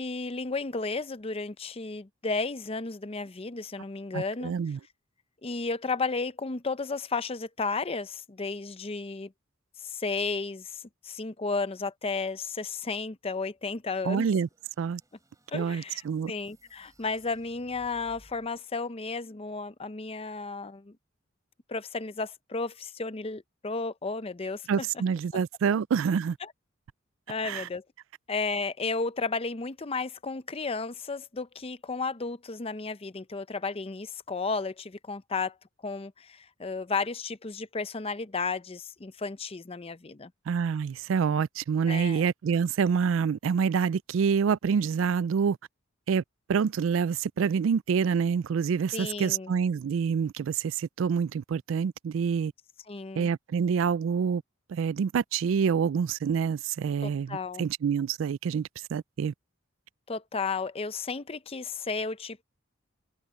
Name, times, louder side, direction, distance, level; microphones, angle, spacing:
voice 1, 0.0-4.5 5.4-9.3 9.8-14.3 15.5-21.0 21.7-24.7 26.4-26.5 27.3-27.8 28.3-35.5 35.8-40.3 41.9-42.2 48.9-49.5 52.9-53.3 57.0-57.7 60.1-62.4, left 4 dB, 30° left, 0.6 m, -33 dB
voice 2, 4.1-4.8 14.0-14.5 14.8-15.0 15.5-16.3 24.7-26.4 27.4-27.7 40.5-45.6 46.1-46.2 46.5-52.5 53.2-54.4 54.7-59.3, right 6 dB, 70° right, 0.3 m, -27 dB
sound 1, 14.3-18.6, right 1 dB, 15° right, 5.1 m, -61 dB
head